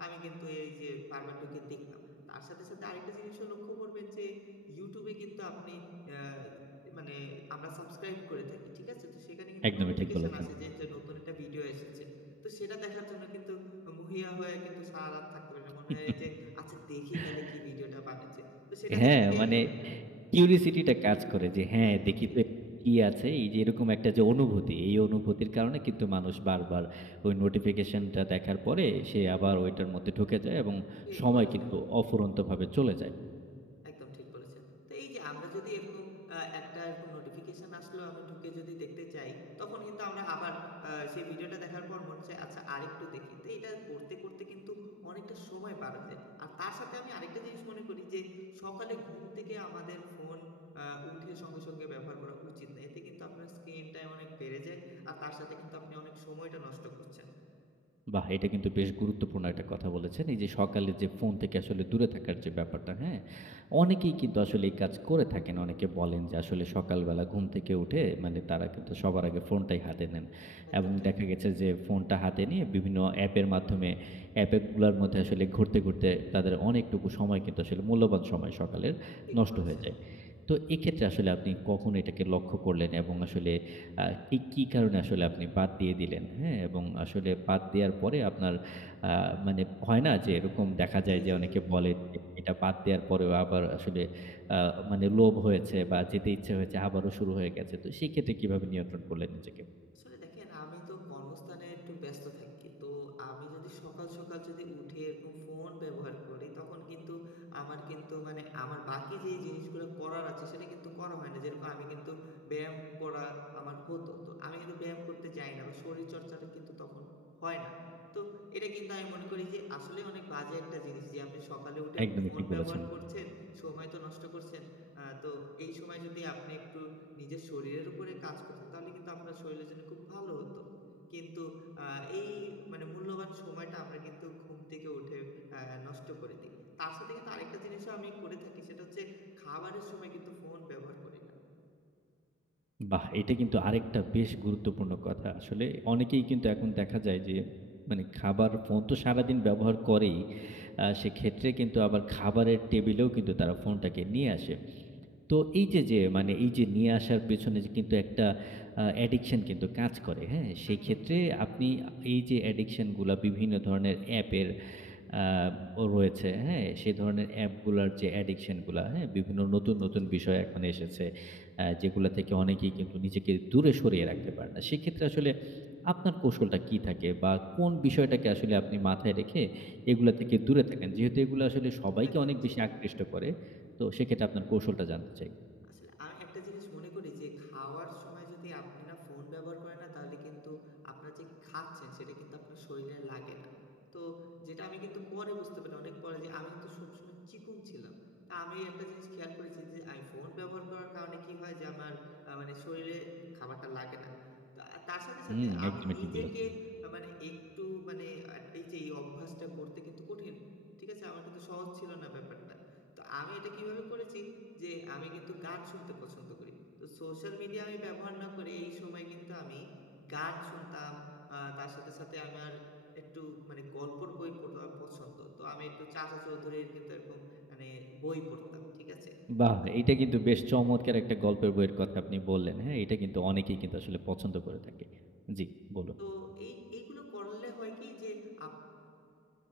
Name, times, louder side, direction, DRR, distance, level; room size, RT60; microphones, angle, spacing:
voice 1, 0.0-1.8 2.3-4.4 4.7-12.1 12.4-13.6 13.9-18.3 18.7-19.7 20.3-20.7 21.8-22.2 31.1-31.7 33.8-34.6 34.9-48.3 48.5-57.3 70.7-71.1 79.3-79.7 91.0-91.6 99.9-117.1 117.4-117.7 118.1-124.7 124.9-126.9 127.2-130.7 131.1-136.4 136.8-141.2 160.7-161.2 169.8-170.1 182.0-182.6 185.7-193.4 193.9-194.1 194.4-197.9 198.3-202.0 202.3-203.1 203.3-204.1 204.6-206.6 206.8-210.4 210.8-212.2 213.0-214.3 214.5-216.5 216.8-219.7 220.0-221.0 221.3-222.6 222.9-227.2 227.5-229.2 236.0-238.5, left 1 dB, 75° left, 3 dB, 3.7 m, -43 dB
voice 2, 9.6-10.3 17.1-17.4 18.9-20.0 20.3-22.4 22.8-33.1 58.1-79.9 80.5-91.9 92.5-99.4 122.0-122.8 142.8-147.4 147.9-154.6 155.3-175.3 175.8-183.3 183.8-185.3 205.3-206.3 229.3-234.7 235.3-236.0, right 2 dB, 40° right, 11 dB, 0.8 m, -30 dB
29.5 x 26.5 x 7.4 m, 2.4 s
head